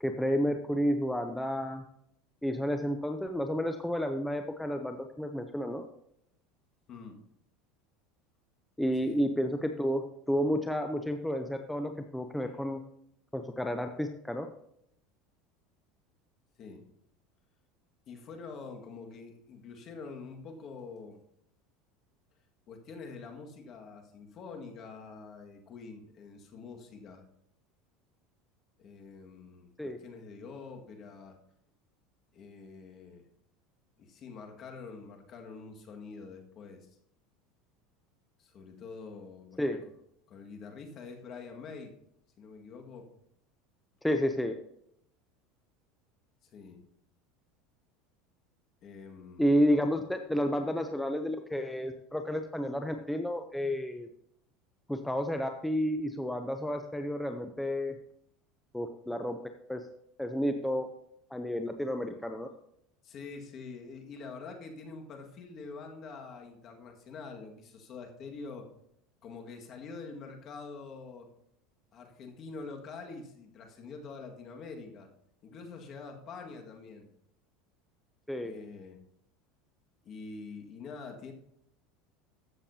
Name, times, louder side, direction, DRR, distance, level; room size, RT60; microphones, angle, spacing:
voice 1, 0.0-1.8 2.4-5.8 8.8-12.8 13.3-14.5 29.8-30.0 39.6-39.8 44.0-44.5 49.4-54.1 54.9-57.9 58.7-59.4 59.7-59.8 60.2-60.9 61.3-62.5 78.3-78.5, equal, 5° left, 6 dB, 0.6 m, -31 dB
voice 2, 6.9-7.2 9.0-9.2 12.3-12.7 16.6-16.9 18.1-21.2 22.7-27.3 28.8-31.4 32.3-33.2 34.0-36.9 38.4-39.7 40.3-42.0 42.4-43.1 46.5-46.8 48.8-49.7 63.0-68.7 69.2-71.3 71.9-75.1 75.4-77.1 78.4-79.0 80.0-81.3, left 4 dB, 40° left, 3 dB, 1.8 m, -46 dB
14.5 x 7.0 x 2.8 m, 0.74 s
supercardioid pair, 130°, 0 cm